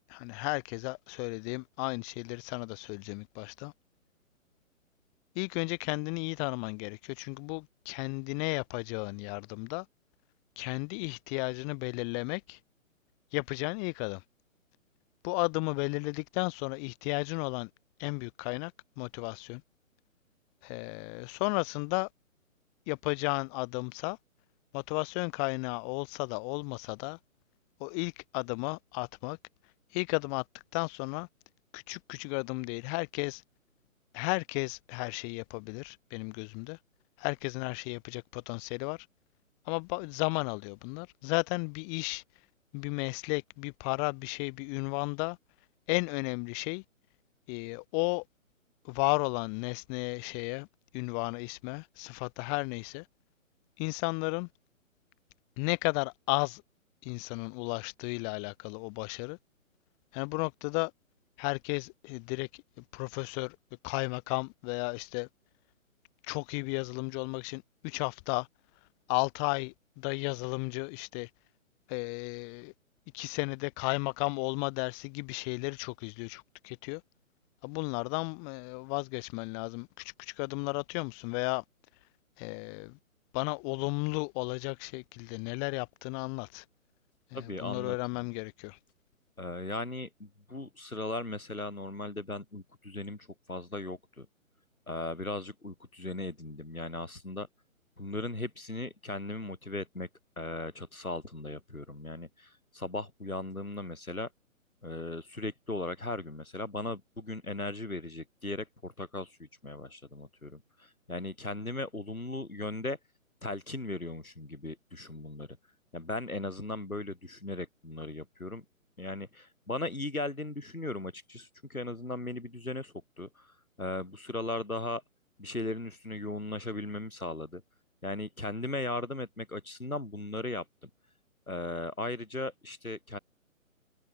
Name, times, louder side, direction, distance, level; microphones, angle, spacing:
voice 1, 0.1-3.7 5.3-9.8 10.6-12.6 13.3-14.2 15.2-17.7 18.0-19.6 20.6-22.1 22.9-24.2 24.7-27.2 27.8-29.4 29.9-30.4 30.7-31.3 31.7-33.4 34.1-36.8 37.2-39.1 39.7-42.2 42.7-45.4 45.9-46.8 47.5-48.2 48.8-50.7 50.9-53.0 53.8-54.5 55.6-56.6 57.0-59.4 60.1-60.9 61.4-62.6 62.9-63.6 63.8-65.3 66.3-68.5 69.1-71.3 71.9-72.7 73.1-77.0 77.6-81.6 82.4-83.0 83.3-86.6 87.3-88.8, left 40 dB or more, 20° left, 3.1 m, -34 dB
voice 2, 87.3-88.3 89.4-94.3 94.9-97.5 98.0-100.1 100.4-104.3 104.8-113.0 113.4-115.6 115.9-118.7 119.0-125.0 125.4-127.6 128.0-130.9 131.5-133.2, left 2 dB, 85° left, 5.8 m, -37 dB
figure-of-eight pair, 140°, 41 cm